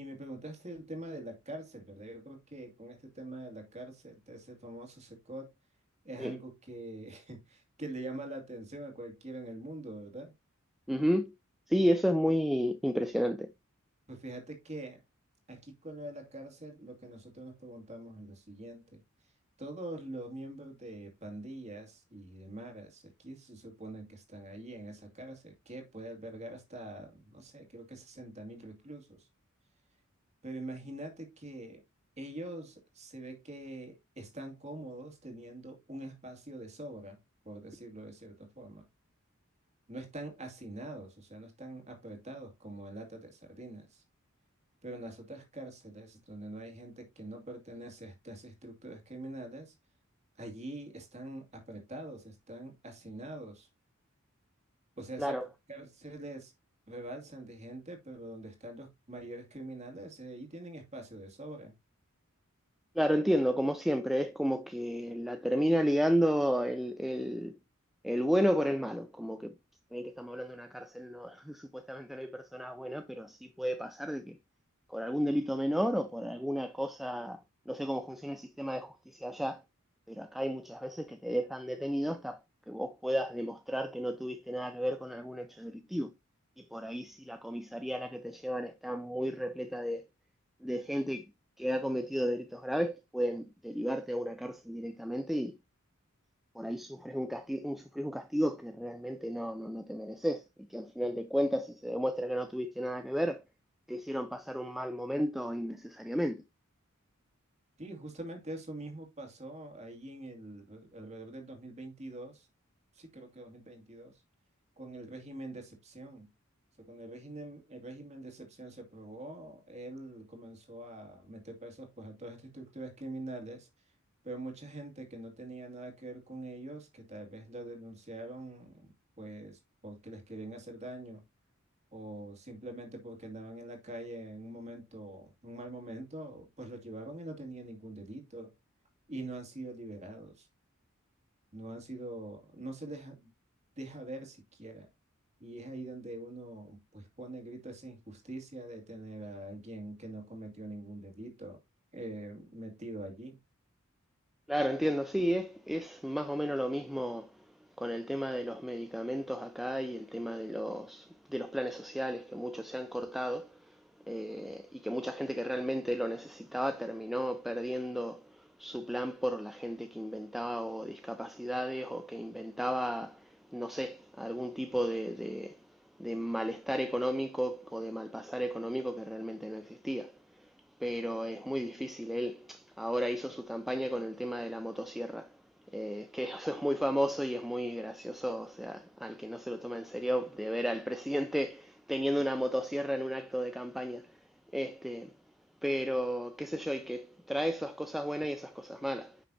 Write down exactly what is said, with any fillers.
Y me preguntaste el tema de la cárcel, ¿verdad? Yo creo que con este tema de la cárcel, de ese famoso secot, es Sí. algo que, que le llama la atención a cualquiera en el mundo, ¿verdad? Ujú. Sí, eso es muy impresionante. Pues fíjate que aquí con lo de la cárcel, lo que nosotros nos preguntamos es lo siguiente. Todos los miembros de pandillas y de maras aquí se supone que están allí en esa cárcel, que puede albergar hasta, no sé, creo que sesenta mil reclusos. Pero imagínate que ellos se ve que están cómodos teniendo un espacio de sobra, por decirlo de cierta forma. No están hacinados, o sea, no están apretados como en latas de sardinas. Pero en las otras cárceles, donde no hay gente que no pertenece a estas estructuras criminales, allí están apretados, están hacinados. O sea, esas Claro. cárceles rebalsan de gente, pero donde están los mayores criminales, eh, ahí tienen espacio de sobra. Claro, entiendo, como siempre, es como que la termina ligando el, el, el bueno por el malo, como que, ven que estamos hablando de una cárcel, no, supuestamente no hay personas buenas, pero sí puede pasar de que por algún delito menor o por alguna cosa, no sé cómo funciona el sistema de justicia allá, pero acá hay muchas veces que te dejan detenido hasta que vos puedas demostrar que no tuviste nada que ver con algún hecho delictivo. Y por ahí si la comisaría a la que te llevan está muy repleta de de gente que ha cometido delitos graves que pueden derivarte a una cárcel directamente y por ahí sufres un castigo, un, sufres un castigo que realmente no, no, no te mereces y que al final de cuentas, si se demuestra que no tuviste nada que ver, te hicieron pasar un mal momento innecesariamente. Sí, justamente eso mismo pasó ahí en el alrededor del dos mil veintidós, sí creo que dos mil veintidós, con el régimen de excepción. O sea, cuando el régimen, el régimen de excepción se aprobó, él comenzó a meter presos pues, a todas estas estructuras criminales, pero mucha gente que no tenía nada que ver con ellos, que tal vez lo denunciaron pues porque les querían hacer daño o simplemente porque andaban en la calle en un momento, un mal momento, pues los llevaron y no tenían ningún delito y no han sido liberados, no han sido, no se les deja ver siquiera. Y es ahí donde uno pues pone grito esa injusticia de tener a alguien que no cometió ningún delito eh, metido allí. Claro, entiendo, sí, es, es más o menos lo mismo con el tema de los medicamentos acá y el tema de los, de los planes sociales, que muchos se han cortado eh, y que mucha gente que realmente lo necesitaba terminó perdiendo su plan por la gente que inventaba o discapacidades o que inventaba, no sé, algún tipo de, de, de malestar económico o de malpasar económico que realmente no existía. Pero es muy difícil. Él ahora hizo su campaña con el tema de la motosierra, eh, que eso es muy famoso y es muy gracioso, o sea, al que no se lo toma en serio, de ver al presidente teniendo una motosierra en un acto de campaña. Este, pero, qué sé yo, y que trae esas cosas buenas y esas cosas malas.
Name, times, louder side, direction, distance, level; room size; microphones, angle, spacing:
voice 1, 0.0-5.5 6.0-10.3 14.1-15.0 15.5-19.0 19.6-29.3 30.4-31.8 32.2-37.2 37.4-38.9 39.9-44.0 44.8-49.7 50.4-53.7 55.0-55.4 55.7-56.5 56.9-61.7 107.8-112.5 112.9-114.2 114.8-116.3 116.8-123.7 124.2-131.2 131.9-138.5 139.1-140.5 141.5-143.3 143.8-144.9 145.4-151.6 151.9-153.4, right 1 dB, 30° right, 2.4 m, -44 dB
voice 2, 10.9-11.3 11.7-13.5 55.2-55.4 63.0-67.6 68.0-69.5 69.9-74.4 74.9-77.4 77.7-79.6 80.1-82.4 82.7-86.1 86.6-90.0 90.6-91.2 91.6-95.5 96.6-100.4 100.7-103.4 103.9-106.4 154.5-157.3 157.8-163.6 164.1-168.3 168.6-175.6 176.0-180.2 180.8-185.3 185.7-194.1 194.5-195.1 195.6-199.1, equal, ahead, 0.5 m, -33 dB
9.6 x 6.0 x 2.7 m
head